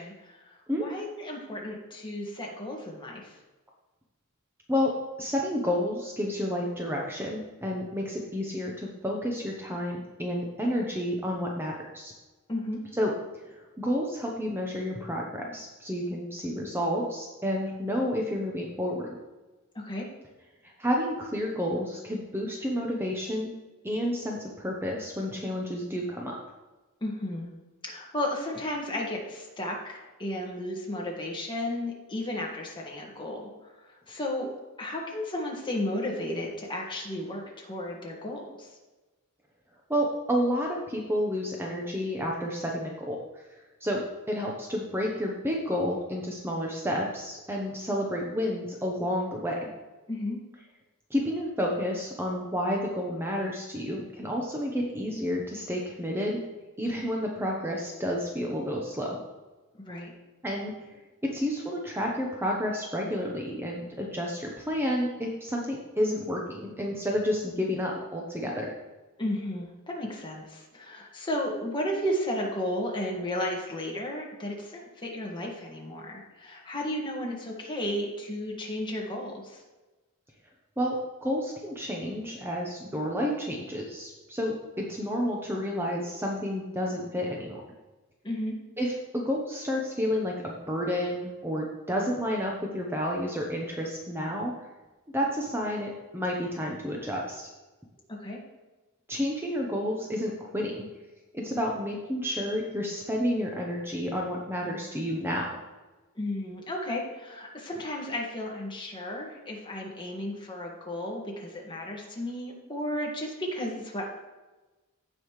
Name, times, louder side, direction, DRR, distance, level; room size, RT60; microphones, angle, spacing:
voice 1, 0.0-3.3 12.5-12.8 19.8-20.1 27.0-27.5 27.8-33.5 33.9-34.5 34.8-38.7 50.1-50.4 59.8-60.1 69.2-79.6 88.2-88.5 98.1-98.4 106.2-114.1, left 1 dB, 20° left, -1 dB, 1.8 m, -33 dB
voice 2, 5.2-12.1 13.0-13.1 13.5-19.1 20.8-23.5 23.8-26.4 39.9-43.4 43.8-49.7 51.1-56.4 56.8-59.2 60.4-60.7 61.2-68.7 80.8-87.6 88.8-94.5 95.1-97.5 99.1-100.8 101.3-105.5, equal, 10° right, -1 dB, 0.9 m, -30 dB
16.0 x 5.4 x 3.2 m, 1.2 s
head